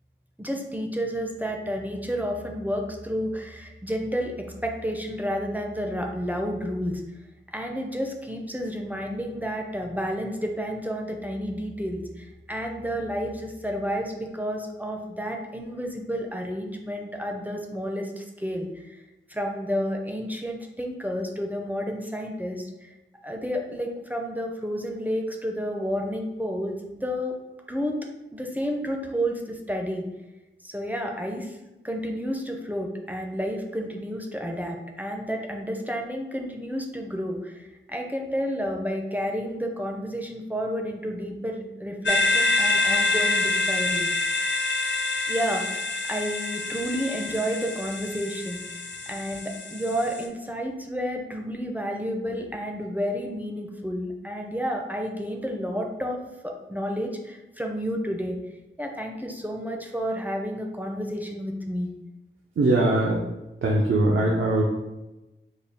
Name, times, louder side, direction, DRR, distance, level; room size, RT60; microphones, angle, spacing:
voice 1, 0.4-4.3 4.6-7.0 7.5-19.0 19.3-22.9 23.2-27.3 27.7-27.9 28.3-30.0 30.6-31.6 31.8-44.1 45.3-56.2 56.4-58.4 58.8-61.9, equal, 10° right, 1 dB, 0.4 m, -31 dB
sound 1, 42.1-50.2, left 2 dB, 65° left, 0.5 m, -26 dB
voice 2, 62.6-63.2 63.6-64.6, right 2 dB, 85° right, -3 dB, 0.5 m, -21 dB
3.9 x 2.2 x 3.4 m, 1.0 s
wide cardioid pair, 90°, 20 cm